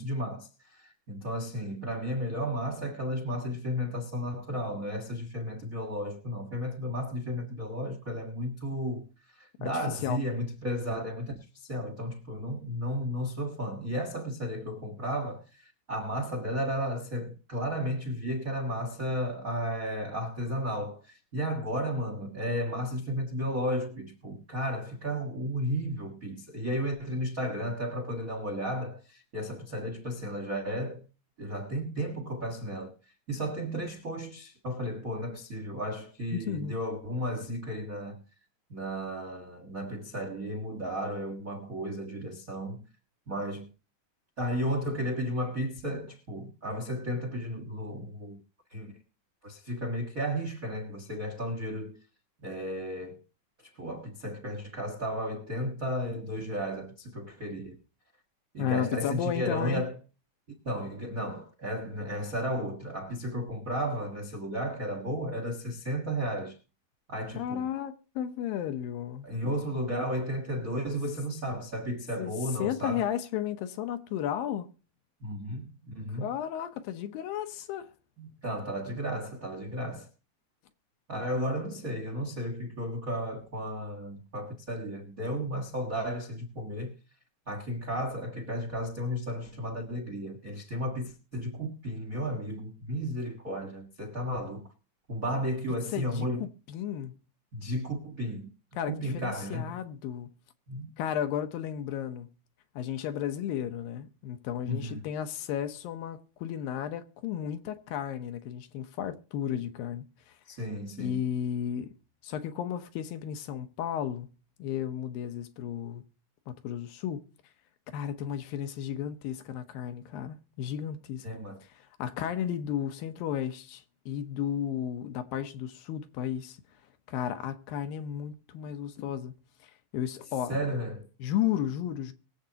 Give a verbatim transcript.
de massa. Então, assim, para mim, a melhor massa é aquelas massas de fermentação natural, não é essas de fermento biológico, não. Fermento, massa de fermento biológico, ela é muito dá Artificial. azia, é muito pesada, é muito artificial. Então, tipo, eu não, não, não sou fã. E essa pizzaria que eu comprava, a massa dela era, você claramente via que era massa é, artesanal. E agora, mano, é massa de fermento biológico. E, tipo, cara, fica horrível pizza. E aí eu entrei no Instagram até para poder dar uma olhada. E essa pizzaria, tipo assim, ela já é. Já tem tempo que eu peço nela. E só tem três posts. Eu falei, pô, não é possível. Eu acho que Sim. deu alguma zica aí na, na, na pizzaria e mudaram aí alguma coisa, a direção. Mas aí ontem eu queria pedir uma pizza, tipo, aí você tenta pedir no, no- no- você fica meio que arrisca, né? Você gastar um dinheiro, é, tipo, a pizza aqui perto de casa estava oitenta e dois reais a pizza que eu queria. E É, uma gastar pizza esse boa então, dinheirão e hein? a- então, e não, é- essa era outra. A pizza que eu comprava nesse lugar, que era boa, era sessenta reais. Aí, tipo, Caraca, velho. em outro lugar, oitenta e dois e dois e você não S- sabe se a pizza é boa ou não, sessenta sabe? reais fermentação natural? Uhum, uhum. Caraca, tá de graça. Não, tava de graça, tava de graça. Aí agora eu não sei, eu não sei o que que houve com a, com a, com a pizzaria. Deu uma saudade assim, de comer. Aqui em casa, aqui perto de casa, tem um restaurante chamado Alegria. Eles têm uma pizza de cupim, meu amigo. Misericórdia, você tá maluco? Com barbecue Pizza assim, ó, de molho cupim. de cupim. Cara, que Cupim, carne, né? diferenciado. Cara, agora eu tô lembrando. A gente é brasileiro, né? Então a gente tem Uhum. acesso a uma culinária com muita carne, né? Que a gente tem fartura de carne. Sim, sim. E só que como eu fiquei sempre em São Paulo, e eu mudei às vezes pro Mato Grosso do Sul, cara, tem uma diferença gigantesca na carne, cara. É, Gigantesca. mano. A carne ali do Centro-Oeste e do da parte do sul do país, cara, a carne é muito mais gostosa. Eu, es- ó, Sério, velho? juro, juro.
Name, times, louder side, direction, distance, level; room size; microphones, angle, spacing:
voice 1, 0.0-9.0 9.3-31.0 31.4-32.9 33.3-38.2 38.7-42.8 43.3-43.7 44.4-48.4 48.7-48.9 49.4-52.0 52.4-53.2 53.8-57.8 58.5-59.9 60.6-66.6 67.1-67.7 69.2-73.0 75.2-76.3 78.2-80.1 81.1-86.9 87.5-94.7 95.1-96.4 97.5-98.5 98.9-99.7 100.7-100.9 104.7-105.0 110.5-111.2 121.2-121.6 130.5-131.1, equal, 50° right, 1.0 m, -33 dB
voice 2, 9.6-10.2 36.3-36.7 58.6-59.8 67.4-69.3 72.2-72.3 72.6-74.7 76.2-77.9 95.7-97.1 98.7-100.3 101.0-102.3 102.8-110.4 111.0-111.9 112.2-114.3 114.6-116.0 116.5-117.2 117.9-121.3 121.6-126.6 127.1-129.3 129.6-130.5 131.2-132.1, left 10 dB, 75° left, 2.6 m, -33 dB
22.5 x 7.9 x 2.9 m
omnidirectional pair, 4.3 m